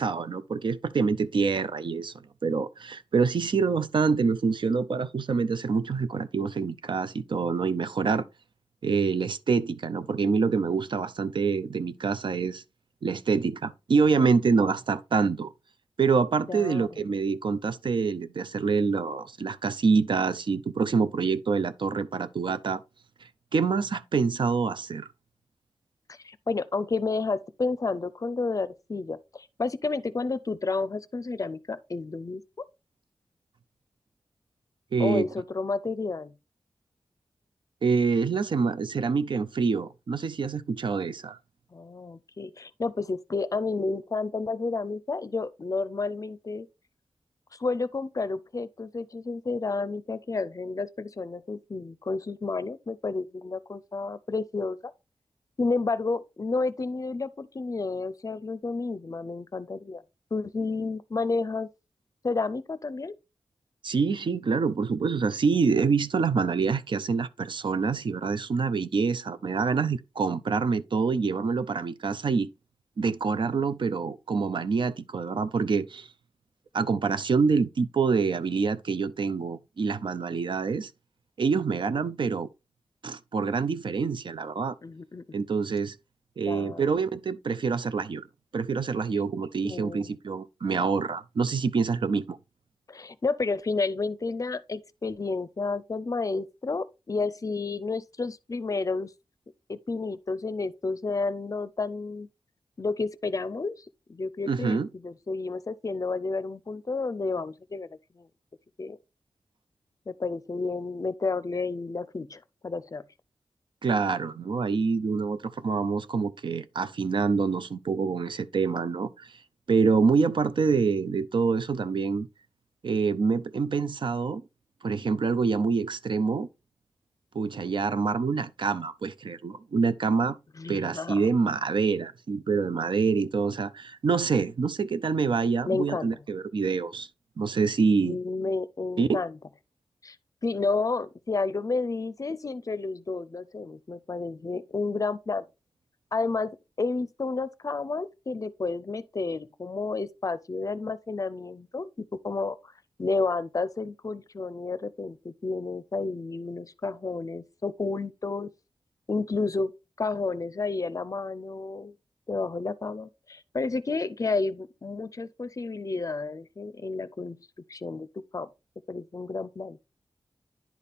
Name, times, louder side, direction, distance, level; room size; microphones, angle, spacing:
voice 1, 0.0-2.1 2.4-8.3 8.8-12.6 13.0-15.5 16.0-22.8 23.5-25.1 34.9-35.3 37.8-41.4 63.8-72.5 73.0-76.1 76.7-80.9 81.4-82.5 83.0-84.7 85.3-85.9 86.4-88.2 88.5-92.4 104.5-104.9 113.8-119.3 119.7-122.3 122.8-124.4 124.8-126.5 127.3-130.3 130.7-137.1 137.4-138.2 139.0-139.2, right 5 dB, 65° right, 0.5 m, -26 dB
voice 2, 16.5-17.0 26.1-32.6 35.0-36.3 41.7-46.7 47.6-54.9 55.6-60.0 60.3-61.7 62.2-63.1 84.8-85.3 86.5-87.0 89.1-89.2 89.6-90.1 92.9-99.1 99.7-102.3 102.8-107.9 108.2-108.3 108.8-109.0 110.1-113.0 130.6-131.3 135.6-136.1 138.1-139.4 140.0-140.2 140.4-145.4 146.1-152.6 153.0-158.5 159.1-159.7 160.0-162.0 162.3-167.4 167.7-168.1 168.3-168.5 168.9-169.8, left 3 dB, 40° left, 0.5 m, -31 dB
10.5 x 4.2 x 3.5 m
wide cardioid pair, 105°, 9 cm